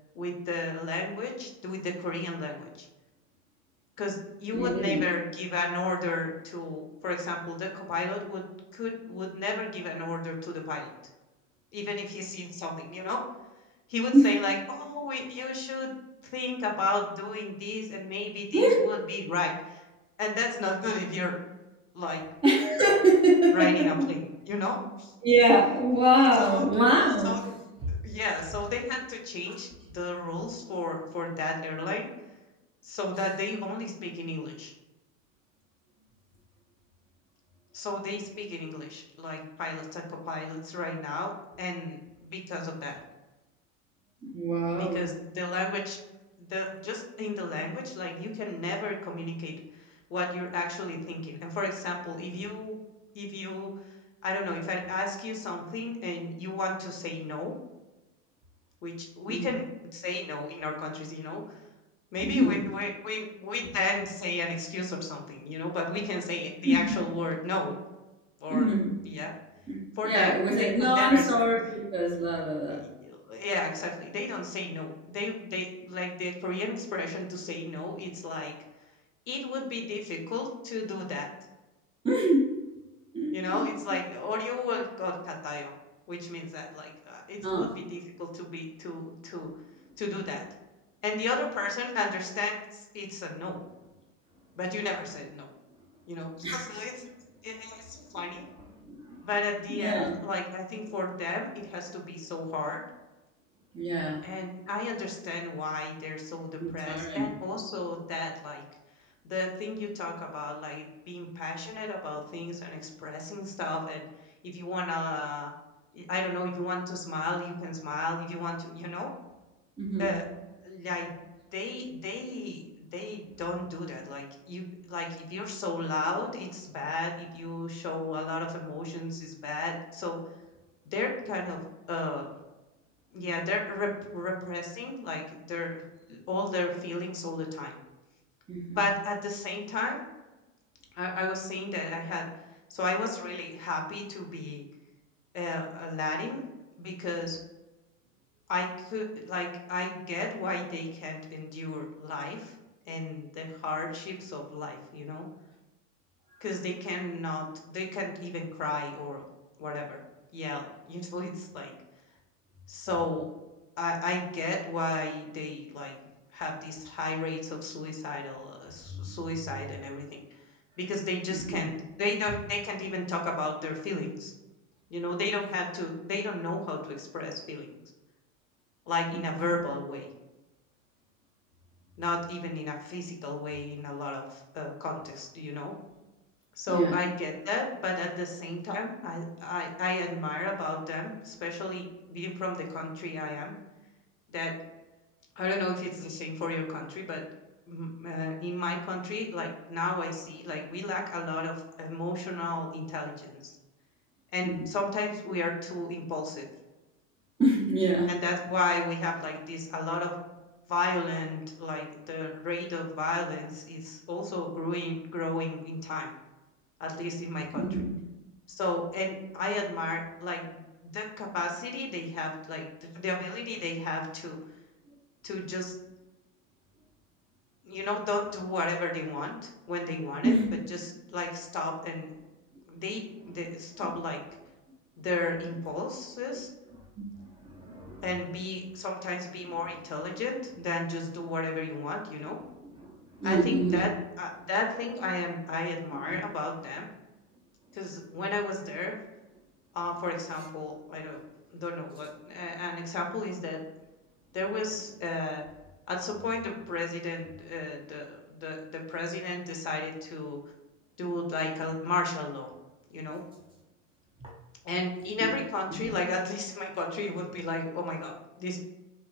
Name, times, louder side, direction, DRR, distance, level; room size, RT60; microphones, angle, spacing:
voice 1, 0.1-2.9 4.0-8.4 8.7-10.9 11.7-13.2 13.9-15.9 16.3-19.8 20.2-21.3 21.9-22.2 23.5-25.1 26.4-26.7 27.2-27.5 27.9-32.1 32.8-34.7 37.7-41.3 41.6-43.0 44.7-46.0 46.4-52.8 53.1-54.0 54.2-57.6 58.8-59.7 59.9-61.6 62.1-67.8 68.4-68.7 69.0-69.3 70.0-71.3 72.7-78.5 79.3-81.3 83.3-85.7 86.1-89.5 90.0-90.4 91.0-93.6 94.6-95.5 96.1-97.1 97.4-98.5 99.2-102.8 104.2-108.6 109.2-114.1 114.4-115.5 115.9-119.1 120.0-120.2 120.6-121.1 121.5-130.2 130.9-131.6 131.9-132.4 133.1-137.8 138.8-140.1 140.9-142.3 142.7-144.7 145.3-146.4 146.8-147.4 148.5-152.5 152.9-155.3 156.4-159.3 159.6-160.0 160.3-161.7 162.7-163.3 163.8-166.0 166.3-170.2 170.8-174.3 174.9-177.7 178.9-180.1 182.0-185.7 186.6-193.5 194.3-194.5 195.4-197.2 197.7-203.5 204.3-206.5 208.1-210.4 210.7-216.1 216.8-217.9 218.5-224.4 225.2-225.7 227.6-230.4 230.7-232.1 232.7-234.2 235.0-236.5 238.0-242.4 243.2-243.9 244.2-246.9 247.7-249.0 249.7-251.2 251.5-253.6 254.3-255.4 255.9-260.4 261.0-262.5 262.9-263.2 264.6-268.6, left 3 dB, 70° left, 3 dB, 0.8 m, -33 dB
voice 2, 4.5-5.0 14.1-14.3 18.5-18.8 22.4-24.1 25.2-27.4 29.5-29.6 44.2-45.2 59.3-59.5 62.2-62.6 66.6-67.0 68.5-68.9 69.7-69.8 70.0-72.8 82.0-82.5 83.1-83.7 87.4-87.7 96.4-96.6 98.9-99.1 99.7-100.1 103.7-104.2 106.6-107.3 119.8-120.1 138.5-138.8 168.9-169.1 171.3-171.7 179.1-179.5 186.7-186.9 204.4-204.7 207.4-208.1 217.5-217.9 230.2-230.5 237.0-237.1 237.5-238.1 242.8-242.9 243.2-243.9 246.1-246.2 264.2-264.3 265.2-265.3, right 1 dB, 15° right, -2 dB, 0.3 m, -25 dB
2.7 x 2.2 x 2.5 m, 1.0 s
hypercardioid pair, 85°, 41 cm